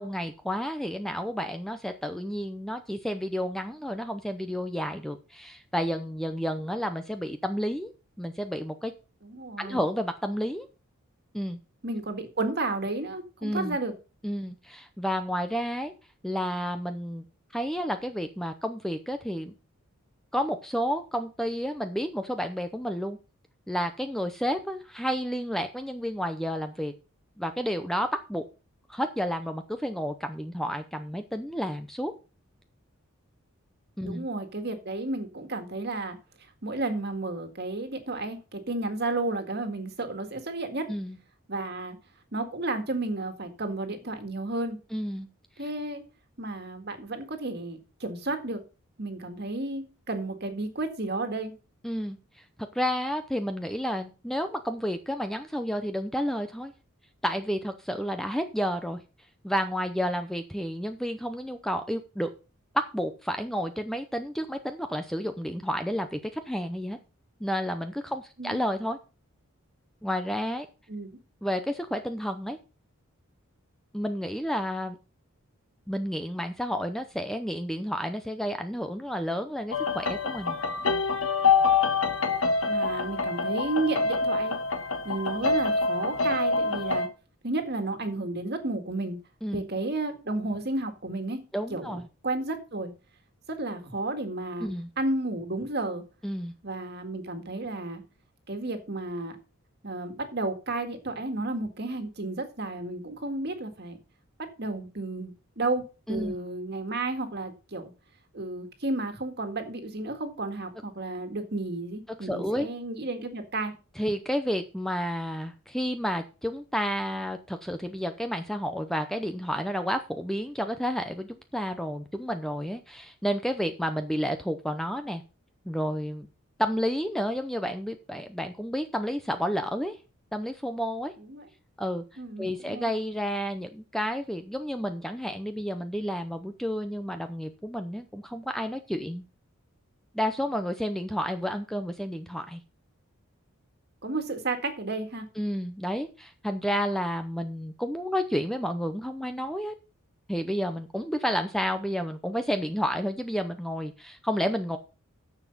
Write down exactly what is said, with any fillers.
ngày quá thì cái não của bạn nó sẽ tự nhiên nó chỉ xem video ngắn thôi, nó hông xem video dài được. Và dần dần dần á là mình sẽ bị tâm lý, mình sẽ bị một cái Đúng ảnh rồi. hưởng về mặt tâm lý. Ừm. Mình còn bị cuốn vào đấy nữa, không thoát Ừm, ra được. ừm. Và ngoài ra ấy, là mình thấy á là cái việc mà công việc á thì có một số công ty á, mình biết một số bạn bè của mình luôn, là cái người sếp á hay liên lạc với nhân viên ngoài giờ làm việc, và cái điều đó bắt buộc hết giờ làm rồi mà cứ phải ngồi cầm điện thoại, cầm máy tính làm suốt. Ừm. Đúng rồi, cái việc đấy mình cũng cảm thấy là mỗi lần mà mở cái điện thoại ấy, cái tin nhắn Zalo là cái mà mình sợ nó sẽ xuất hiện nhất, Ừm. và nó cũng làm cho mình, ờ, phải cầm vào điện thoại nhiều hơn. Ừm. Thế mà bạn vẫn có thể kiểm soát được, mình cảm thấy cần một cái bí quyết gì đó ở đây. Ừm, thật ra á thì mình nghĩ là nếu mà công việc á mà nhắn sau giờ thì đừng trả lời thôi, tại vì thật sự là đã hết giờ rồi, và ngoài giờ làm việc thì nhân viên không có nhu cầu yêu được bắt buộc phải ngồi trên máy tính trước máy tính hoặc là sử dụng điện thoại để làm việc với khách hàng hay gì hết, nên là mình cứ không s trả Ừm. lời thôi. Ngoài ra ấy, Ừm. về cái sức khỏe tinh thần ấy mình nghĩ là mình nghiện mạng xã hội nó sẽ nghiện điện thoại nó sẽ gây ảnh hưởng rất là lớn lên cái sức khỏe của mình. Mà mình cảm thấy nghiện điện thoại ấy, thì nó rất là khó cai, tại vì là thứ nhất là nó ảnh hưởng đến giấc ngủ của mình, Ừm. về cái, ơ, đồng hồ sinh học của mình ấy, Đúng kiểu, rồi. quen giấc rồi, rất là khó để mà Ừm. ăn ngủ đúng giờ. Ừm. Và mình cảm thấy là cái việc mà, ờ, bắt đầu cai điện thoại ấy, nó là một cái hành trình rất dài và mình cũng không biết là phải bắt đầu từ đâu, từ Ừm. ngày mai hoặc là, kiểu, ừ, khi mà không còn bận bịu gì nữa, không còn học Thực hoặc là được nghỉ gì Thực thì sự mình ấy sẽ nghĩ đến cái việc cai. thì cái việc mà khi mà chúng ta thực sự thì bây giờ cái mạng xã hội và cái điện thoại nó đã quá phổ biến cho cái thế hệ của chúng ta rồi chúng mình rồi ấy, nên cái việc mà mình bị lệ thuộc vào nó nè, rồi tâm lý nữa, giống như bạn biết bạn bạn cũng biết tâm lý sợ bỏ lỡ ấy, tâm lý FOMO ấy. Đúng vậy. Ừ, Ừm, thì mình sẽ cũng gây ra những cái việc giống như mình chẳng hạn đi, bây giờ mình đi làm vào buổi trưa nhưng mà đồng nghiệp của mình á cũng không có ai nói chuyện, đa số mọi người xem điện thoại, vừa ăn cơm vừa xem điện thoại. Có một sự xa cách ở đây ha. Ừm, đấy, thành ra là mình cũng muốn nói chuyện với mọi người cũng hông ai nói hết, thì bây giờ mình cũng hông biết phải làm sao, bây giờ mình cũng phải xem điện thoại thôi chứ bây giờ mình ngồi không lẽ mình ngồi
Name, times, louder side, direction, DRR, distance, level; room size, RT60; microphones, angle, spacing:
voice 1, 0.0-7.9 8.2-8.9 9.6-10.7 11.3-11.6 13.4-13.8 14.2-15.9 16.2-17.2 17.5-19.5 20.3-23.2 23.7-26.9 27.4-28.4 28.9-32.1 34.0-34.3 40.9-41.2 44.9-45.3 51.8-56.7 57.2-59.0 59.4-62.3 62.7-67.0 67.4-69.0 70.0-70.7 71.4-72.6 73.9-75.0 75.9-80.6 89.4-89.6 91.5-92.1 94.6-94.9 96.2-96.5 106.1-106.4 112.1-112.7 114.0-125.2 125.7-126.3 126.6-130.0 130.3-131.1 131.8-132.0 132.4-139.2 140.1-142.6 145.4-149.7 150.3-154.8, equal, ahead, 8 dB, 0.6 m, -31 dB
voice 2, 9.2-9.8 11.8-13.9 34.0-36.2 36.6-40.9 41.5-42.0 42.3-44.8 45.6-46.0 46.4-48.6 49.0-51.5 68.4-68.6 70.9-71.2 82.7-84.6 85.0-87.1 87.4-89.2 89.5-91.4 91.7-92.9 93.5-94.7 95.0-96.0 96.6-98.0 98.5-99.4 99.8-104.0 104.6-105.8 106.1-107.9 108.3-113.7 131.3-131.5 132.2-132.9 144.0-145.3, right 2 dB, 50° right, 6 dB, 1.8 m, -32 dB
sound 1, 79.7-87.1, left 4 dB, 65° left, 1.4 m, -26 dB
9.7 x 7.1 x 5.4 m, 0.32 s
head